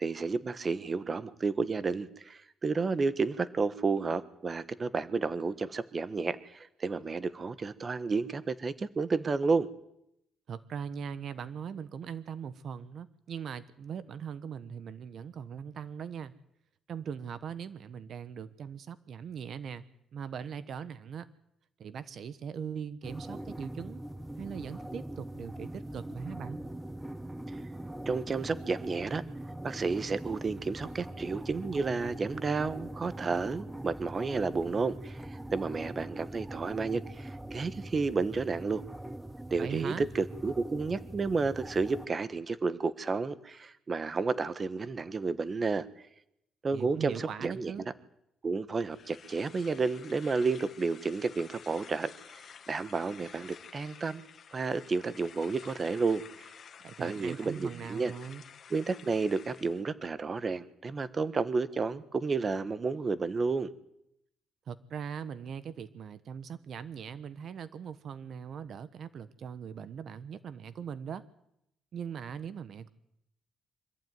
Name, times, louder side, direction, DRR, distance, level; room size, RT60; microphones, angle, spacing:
voice 1, 0.0-9.7 28.1-29.2 29.6-38.8 39.5-45.8 46.6-47.7 48.4-52.4 52.7-54.2 54.5-56.2 57.0-58.1 58.7-63.7, right 4 dB, 35° right, 14 dB, 1.3 m, -31 dB
voice 2, 10.5-16.3 16.9-19.8 20.1-21.3 21.8-24.0 24.4-26.6 39.6-40.1 46.7-47.9 56.8-58.4 64.7-71.2 71.9-72.9, right 7 dB, 60° right, 14 dB, 1.1 m, -40 dB
sound 1, 23.0-42.1, right 1 dB, 10° right, 0.9 m, -42 dB
sound 2, 48.9-59.8, left 7 dB, 55° left, 1.6 m, -52 dB
25.0 x 14.5 x 9.4 m, 0.79 s
cardioid pair, 90°, 0 cm